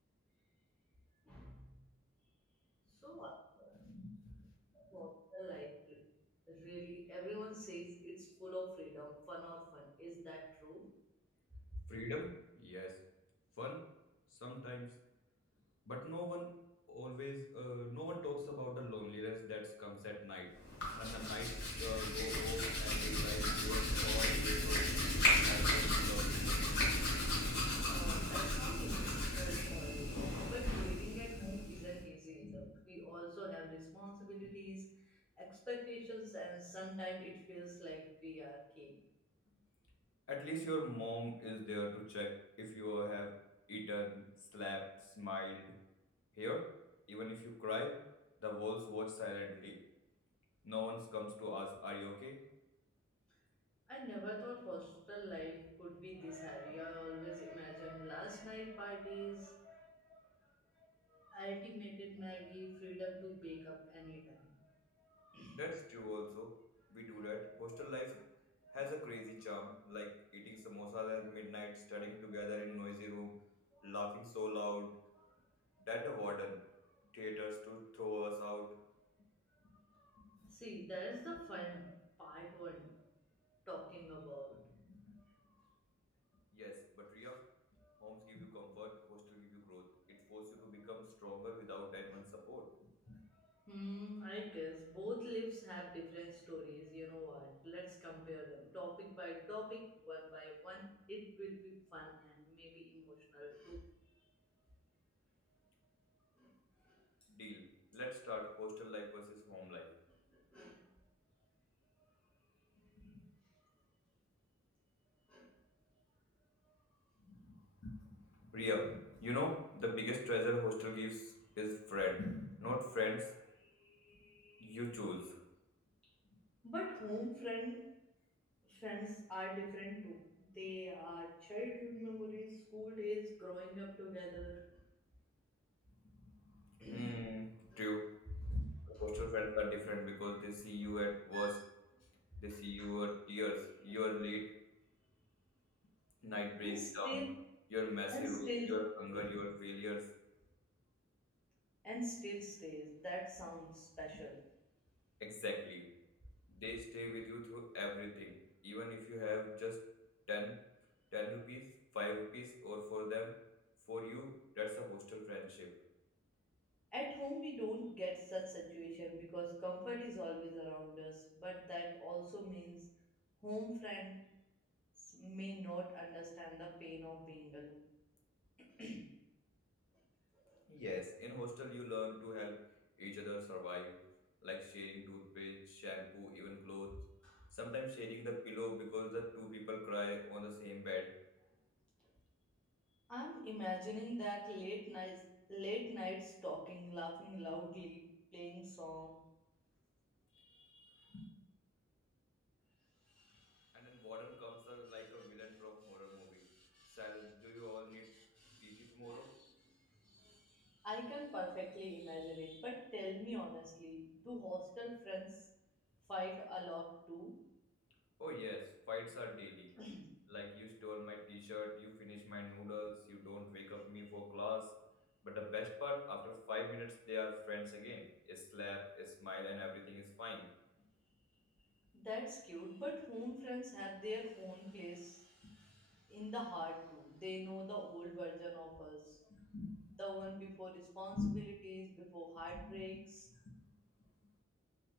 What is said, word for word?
So, uh, well, like really, everyone says it's full of freedom, fun or fun. Is that true? Freedom? Yes. Fun? Sometimes. But no one always, uh, no one talks about the loneliness that comes at night. When the nights uh, go home and realize you are all alone and alone. Uh, that sounds interesting. But living at home isn't easy either. We also have responsibilities, expectations, and sometimes it feels like we are king. At least your mom is there to check if you have eaten, slept, smiled. Here, even if you cry, the walls watch silently. No one comes to ask, are you okay? I never thought hostel life could be this heavy. I always imagined last night parties, ultimated Maggie, freedom to wake up anytime. That's true also. We do that. Hostel life has a crazy charm, like eating samosas at midnight, studying together in noisy room, laughing so loud that the warden theaters to throw us out. See, there's the fun part one talking about. Yes, but Ria, homes give you comfort, hostel give you growth. It forces you to become stronger without anyone's support. Hmm, I guess both lives have different stories. You know what? Let's compare them topic by topic, one by one. It will be fun and maybe emotional too. Deal. Let's start hostel life versus home life. Ria, you know the biggest treasure hostel gives is friend, not friends you choose. But home friend friends are different too. They are childhood memories, school days, growing up together. Hmm, true. Hostel friends are different because they see you at worst, they see your tears, your late night And still, breakdown, your messy and room, still, your hunger, your failures. and still stays. That sounds special. Exactly. They stay with you through everything, even if you have just ten, ten rupees, five rupees, or for them, for you, that's a hostel friendship. At home, we don't get such situation because comfort is always around us. But that also means home friends may not understand the pain of being alone. Yes, in hostel you learn to help each other survive, like sharing toothpaste, shampoo, even clothes. Sometimes sharing the pillow because the two people cry on the same bed. I'm imagining that late nights, late nights talking, laughing loudly, playing song. And then warden comes out like a villain from horror movie. Sal, do you all need P C tomorrow? I can perfectly imagine it. But tell me honestly, do hostel friends fight a lot too? Oh yes, fights are daily. Like you stole my t-shirt, you finished my noodles, you don't wake up me for class. But the best part, after five minutes, they are friends again. A slap, a smile, and everything is fine. That's cute, but home friends have their own place in the heart too. They know the old version of us, the one before responsibilities, before heartbreaks.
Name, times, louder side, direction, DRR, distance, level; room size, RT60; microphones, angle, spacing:
voice 1, 1.2-1.7 3.0-3.8 4.7-6.0 6.5-10.9 11.7-11.8 27.5-35.0 35.4-38.9 53.9-60.2 61.1-64.6 65.1-65.6 67.2-67.5 68.6-68.9 71.2-71.3 72.0-72.6 73.7-73.9 79.9-80.2 80.5-83.0 83.7-84.6 85.2-85.3 86.7-86.8 87.8-88.1 90.5-90.8 92.1-92.2 93.6-103.8 106.4-106.6 106.9-107.0 110.3-110.8 112.0-112.1 115.3-115.5 126.6-127.9 128.6-134.8 136.8-137.2 137.7-137.8 138.4-138.6 140.8-140.9 141.3-141.6 142.5-142.9 146.6-147.3 148.1-148.7 149.1-149.3 151.8-154.5 166.9-172.8 173.4-174.3 175.1-177.8 178.6-179.1 180.5-180.6 187.2-187.4 193.1-199.3 203.1-203.4 204.8-207.3 207.6-207.7 208.1-209.7 210.0-215.5 216.1-217.5 219.8-220.2 231.9-239.3 240.0-243.3, equal, 5° left, -6 dB, 0.6 m, -46 dB
voice 2, 3.7-4.1 11.9-12.3 12.6-12.9 13.6-13.8 14.4-14.9 15.9-16.5 16.9-20.5 21.0-21.5 21.8-24.9 25.5-26.6 28.0-28.2 28.9-29.1 30.2-30.3 32.4-32.7 40.3-43.3 43.7-44.3 44.5-45.7 46.4-46.7 47.1-48.0 48.4-49.8 50.6-52.4 65.5-66.5 66.9-68.2 68.7-73.3 73.8-74.9 75.9-76.6 77.1-78.7 80.2-80.3 85.1-85.2 86.5-87.4 88.0-92.7 93.1-93.2 107.3-107.6 107.9-109.9 113.0-113.2 117.2-117.5 117.8-125.4 136.5-137.5 137.8-138.1 138.5-141.6 142.4-144.5 146.2-147.2 147.7-150.1 155.2-155.9 156.5-159.8 160.3-160.5 161.1-161.6 161.9-163.3 163.9-165.7 180.7-182.5 183.0-183.9 184.4-187.0 187.5-191.1 200.3-201.3 203.7-206.4 207.0-208.1 208.6-209.3 218.2-219.7 220.3-224.7 225.2-230.5 235.4-235.5 239.3-239.9 241.1-241.3 242.5-243.0 243.5-243.6, left 2 dB, 75° left, -1 dB, 0.6 m, -43 dB
Hands, 20.6-32.0, left 1 dB, 55° left, 1.1 m, -36 dB
3.0 x 2.3 x 2.9 m, 0.93 s
head